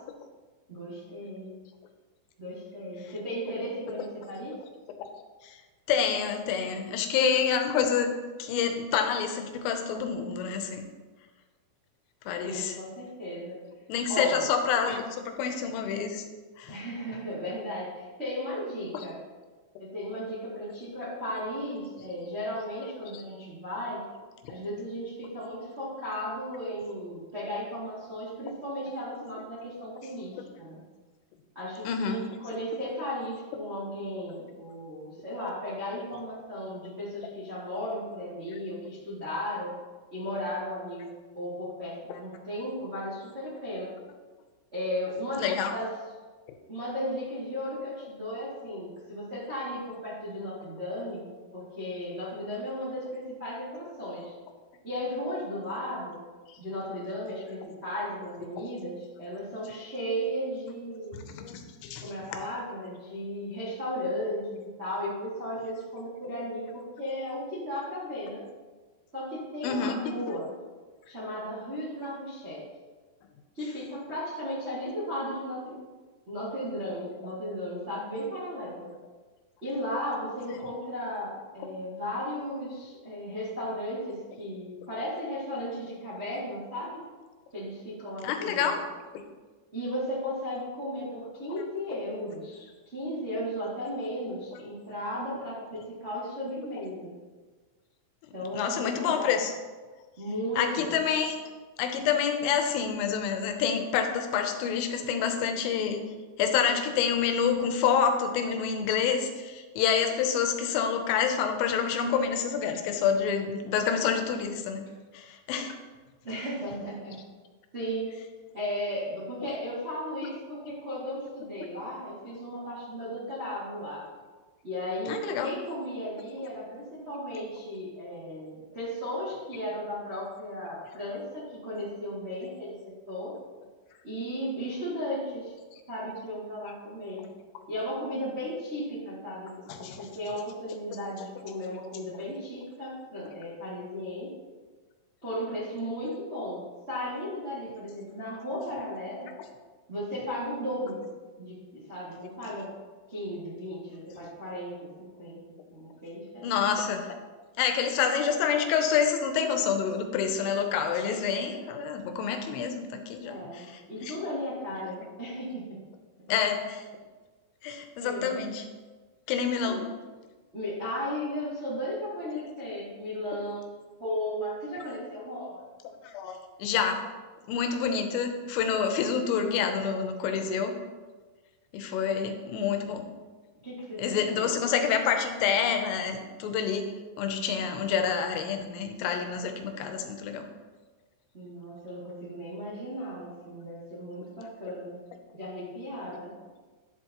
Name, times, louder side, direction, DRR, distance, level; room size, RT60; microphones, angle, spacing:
voice 1, 0.7-1.5 2.4-4.6 12.4-13.6 14.1-14.4 16.7-19.2 19.8-24.0 24.5-30.8 31.5-39.7 40.1-43.9 44.7-45.9 46.7-54.3 54.8-56.2 56.6-61.2 62.0-68.5 69.1-70.5 71.0-72.6 73.5-75.8 76.3-78.9 79.6-87.0 87.5-88.8 89.7-97.2 98.3-99.4 100.2-100.9 116.2-117.2 117.7-118.1 118.5-124.1 124.6-132.7 133.1-133.3 134.0-135.5 135.9-137.2 137.7-144.3 145.2-149.3 149.9-151.0 151.4-152.7 153.1-155.4 155.7-156.6 163.2-165.8 168.0-168.5 169.6-169.9 170.5-173.7 174.0-175.6 183.6-184.6 191.3-195.0 195.3-196.3, equal, 60° right, -10 dB, 0.6 m, -35 dB
voice 2, 5.9-8.1 8.4-10.8 12.3-12.8 13.9-16.2 16.6-16.8 23.1-23.2 24.4-24.5 31.9-32.2 45.4-45.7 61.1-62.1 69.6-70.0 88.2-88.8 98.5-99.6 100.6-101.3 101.8-106.0 106.4-114.8 115.1-115.8 125.1-125.5 139.7-140.1 156.4-157.1 157.6-164.2 166.3-166.8 167.6-168.7 169.3-169.8 176.0-177.1 177.5-180.7 181.7-183.0 184.0-190.4, left 7 dB, 85° left, 5 dB, 3.4 m, -28 dB
11.0 x 7.2 x 3.0 m, 1.3 s
omnidirectional pair, 5.7 m